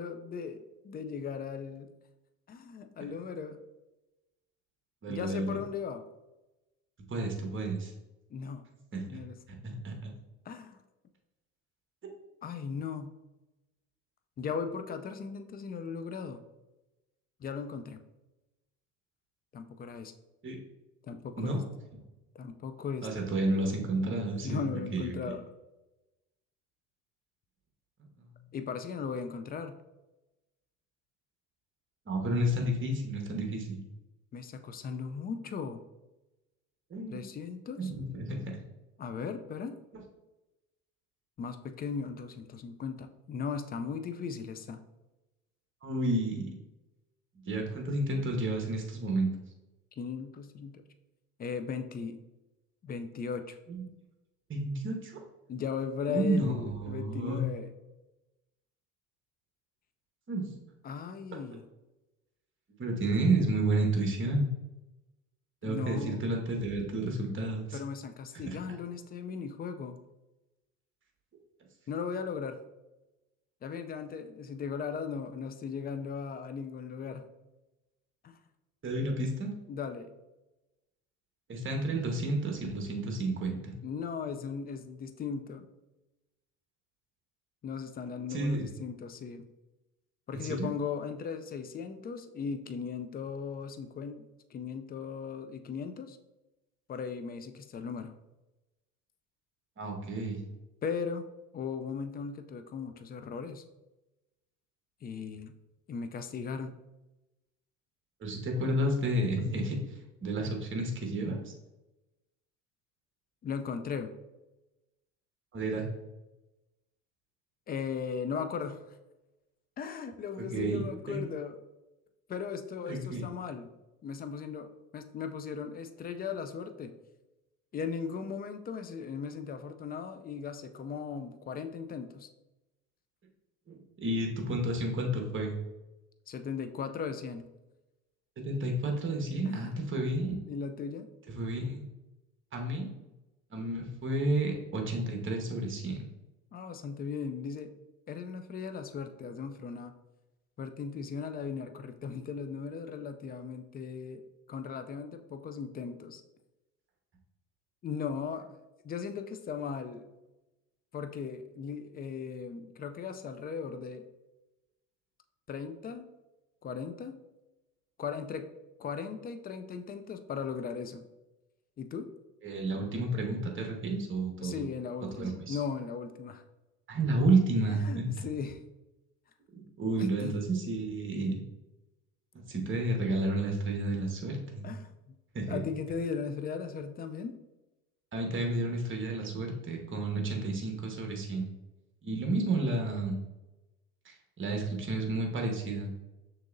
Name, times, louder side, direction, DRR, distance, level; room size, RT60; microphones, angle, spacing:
voice 1, 0.0-1.9 2.5-3.6 5.1-6.0 8.3-8.7 9.1-9.4 10.5-10.8 12.4-13.1 14.4-16.4 17.4-18.0 19.5-20.1 21.1-21.6 22.4-23.1 24.4-25.4 28.5-29.8 34.3-35.8 37.1-37.9 39.0-39.8 41.4-44.8 50.0-50.8 51.4-52.2 52.8-53.6 55.5-57.7 60.8-61.7 65.6-66.2 67.7-70.0 71.9-72.6 73.6-77.3 78.2-78.4 79.7-80.1 83.8-85.7 87.6-89.5 90.3-96.2 96.9-98.1 100.8-101.2 101.5-103.6 105.0-105.5 105.9-106.8 109.4-109.6 113.4-114.1 117.7-118.9 119.8-121.6 122.3-123.7 124.0-127.0 127.7-132.3 136.3-137.5 139.4-140.1 140.5-141.1 146.5-147.7 148.1-149.9 150.6-154.2 154.5-156.2 157.8-158.5 158.8-160.1 160.9-164.1 165.5-166.1 166.6-167.2 168.0-168.5 168.8-171.0 171.8-172.1 174.4-176.4 177.7-178.6 180.0-180.4 184.6-185.2 185.5-187.4, left 6 dB, 25° left, 8 dB, 0.4 m, -37 dB
voice 2, 5.0-5.5 7.1-7.9 8.9-9.2 9.6-10.1 20.4-20.6 21.4-21.6 23.0-24.6 24.9-25.1 32.1-33.8 36.9-37.2 37.8-38.6 45.8-46.5 47.5-49.3 53.7-53.8 54.5-55.2 56.1-57.4 60.3-60.5 62.8-64.5 65.6-67.8 68.4-68.6 78.8-79.5 81.5-83.7 88.3-88.6 90.5-90.7 99.8-100.4 108.2-109.8 110.2-111.5 115.5-115.9 120.4-120.8 121.1-121.2 122.9-123.2 133.7-135.6 138.4-140.4 141.3-141.9 142.5-142.9 143.5-145.9 172.4-174.6 175.1-175.6 176.9-178.1 179.5-181.4 182.5-184.7 185.3-185.6 188.1-191.5 192.0-193.2 194.4-195.9, right 2 dB, 30° right, 2 dB, 1.2 m, -31 dB
6.3 x 3.0 x 2.6 m, 1.0 s
hypercardioid pair, 70°, 41 cm